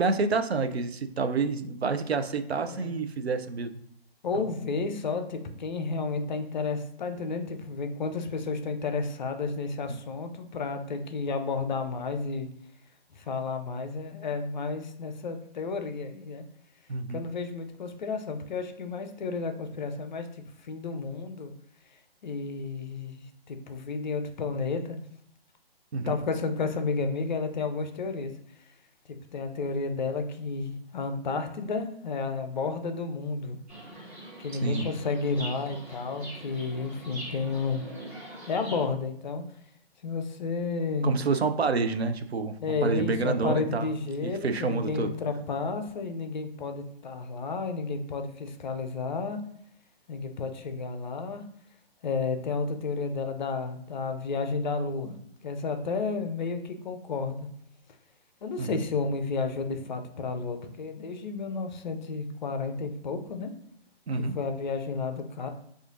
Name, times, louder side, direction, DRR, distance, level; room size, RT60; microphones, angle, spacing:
voice 1, 0.0-3.7 4.3-4.4 16.9-17.2 25.9-26.2 34.6-34.9 41.0-42.6 42.8-43.9 44.2-45.2 58.6-58.8 64.1-64.3, right 4 dB, 80° right, 9 dB, 0.6 m, -28 dB
voice 2, 2.6-3.0 4.2-12.5 13.2-16.4 17.1-21.5 22.2-25.0 26.1-28.3 29.1-33.6 34.4-37.8 38.5-39.4 40.0-41.1 42.6-49.4 50.1-51.4 52.0-55.2 55.4-57.5 58.4-63.5 64.1-65.5, left 4 dB, 45° left, 7 dB, 0.6 m, -32 dB
Chirp tweet, 33.7-38.9, right 1 dB, 5° right, 1.1 m, -43 dB
6.2 x 2.5 x 2.5 m, 0.68 s
figure-of-eight pair, 135°, 31 cm